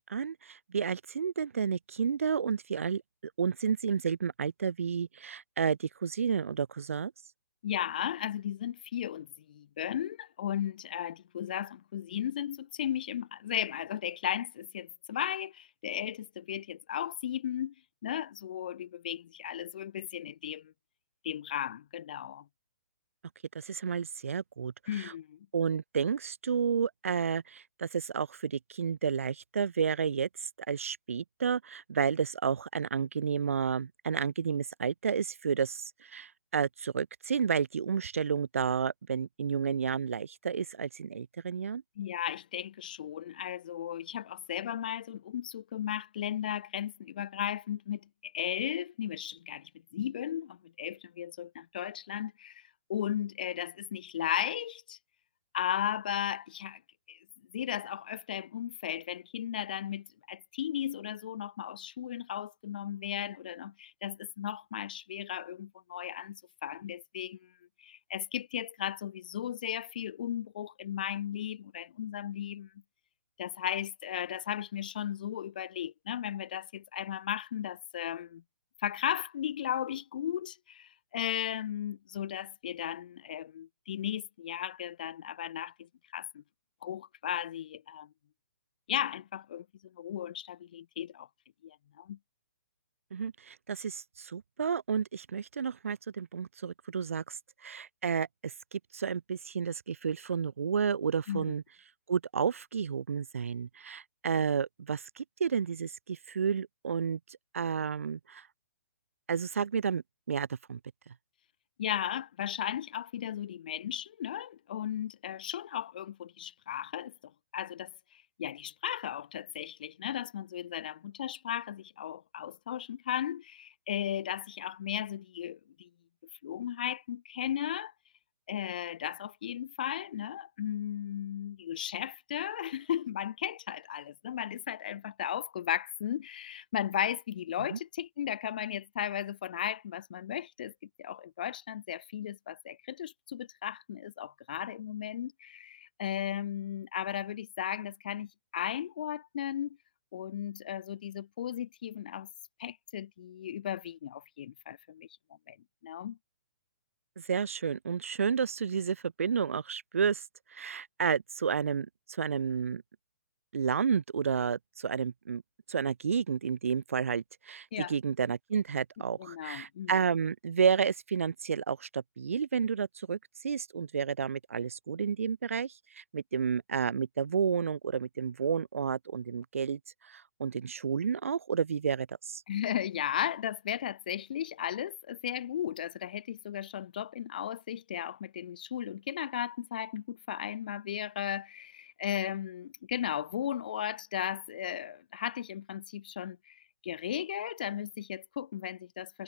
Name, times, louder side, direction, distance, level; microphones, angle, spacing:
voice 1, 0.1-3.0 3.4-7.1 23.5-25.1 25.5-30.3 30.7-41.8 93.1-97.4 97.6-101.6 102.1-107.2 107.5-108.4 109.3-110.0 110.3-110.8 111.1-111.2 137.7-137.8 157.2-160.2 160.5-162.8 163.5-165.4 165.7-173.2 173.4-182.4, right 6 dB, 60° right, 6.9 m, -31 dB
voice 2, 7.6-17.7 18.0-20.7 21.2-22.4 24.9-25.4 42.0-55.0 55.5-56.8 57.1-57.2 57.5-67.5 67.8-72.7 73.4-78.4 78.8-86.4 86.8-88.1 88.9-89.6 89.9-91.3 91.6-92.2 101.3-101.4 111.8-117.1 117.5-125.9 126.4-127.9 128.5-140.7 141.0-149.8 150.1-152.3 152.6-155.1 155.5-155.6 155.8-156.2 167.7-167.9 169.2-170.0 182.5-199.2, left 10 dB, 35° left, 1.3 m, -35 dB
hypercardioid pair, 180°, 8 cm